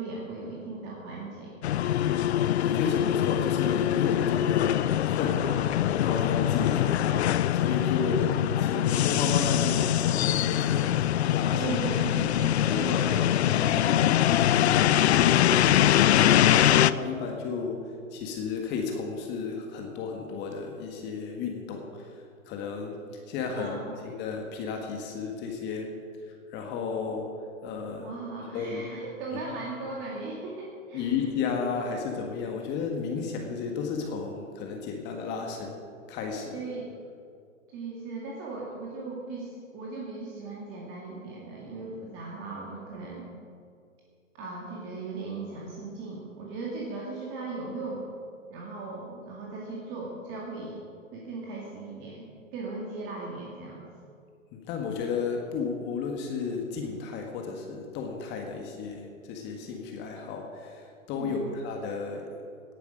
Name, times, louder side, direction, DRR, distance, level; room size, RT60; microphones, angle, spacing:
voice 1, 0.0-1.6 2.0-2.3 11.5-15.1 23.5-23.9 28.0-31.2 36.5-37.0 37.7-43.3 44.3-48.1 48.5-50.8 51.1-52.3 52.5-53.9 61.2-61.5, right 3 dB, 30° right, -3 dB, 2.1 m, -38 dB
sound 1, 1.6-16.9, left 11 dB, 55° left, 0.5 m, -23 dB
voice 2, 2.6-11.0 11.3-11.7 12.7-13.1 14.0-14.4 15.0-15.9 16.2-22.1 22.5-23.0 23.3-23.8 24.0-25.9 26.5-27.3 27.6-28.1 28.5-29.0 30.9-35.8 36.1-36.5 54.5-62.3, left 5 dB, 25° left, 2 dB, 1.6 m, -33 dB
18.0 x 10.5 x 5.1 m, 2.3 s
hypercardioid pair, 125°, 41 cm